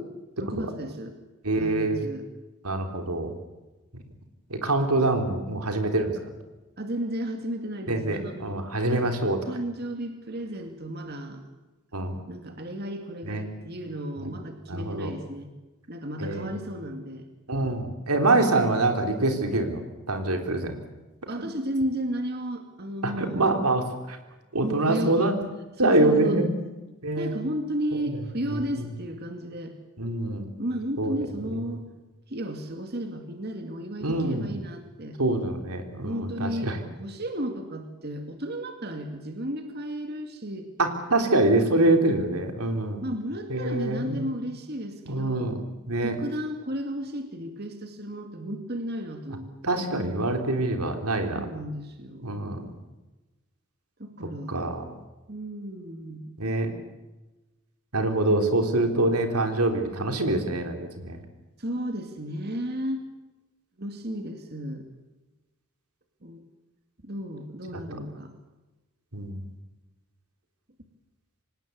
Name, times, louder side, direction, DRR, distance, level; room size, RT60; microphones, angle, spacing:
voice 1, 0.4-1.2 1.5-2.3 6.8-8.4 8.8-9.2 9.4-11.4 12.3-15.5 15.9-17.3 21.3-23.4 24.6-25.3 25.8-26.4 27.2-29.7 30.6-31.9 32.3-35.2 36.0-40.7 43.0-45.5 46.0-49.9 51.2-52.4 54.0-54.6 55.3-56.3 61.6-63.0 63.8-64.9 66.2-66.4 67.0-68.3, equal, 45° right, 5 dB, 2.3 m, -33 dB
voice 2, 1.4-2.0 2.6-3.3 4.5-6.1 7.9-9.4 11.9-12.2 13.3-13.5 14.2-14.3 14.7-15.1 16.2-16.5 17.5-19.8 20.1-20.8 23.0-24.2 24.5-25.3 25.8-26.5 27.0-27.3 27.9-28.1 30.0-30.5 31.0-31.2 34.0-34.5 35.2-36.8 40.8-43.0 43.5-44.3 45.1-45.6 45.9-46.2 49.6-51.5 52.2-52.7 54.5-54.8 56.4-56.7 57.9-61.2 69.1-69.4, right 2 dB, 85° right, 5 dB, 3.6 m, -25 dB
26.0 x 18.5 x 8.2 m, 1.1 s
head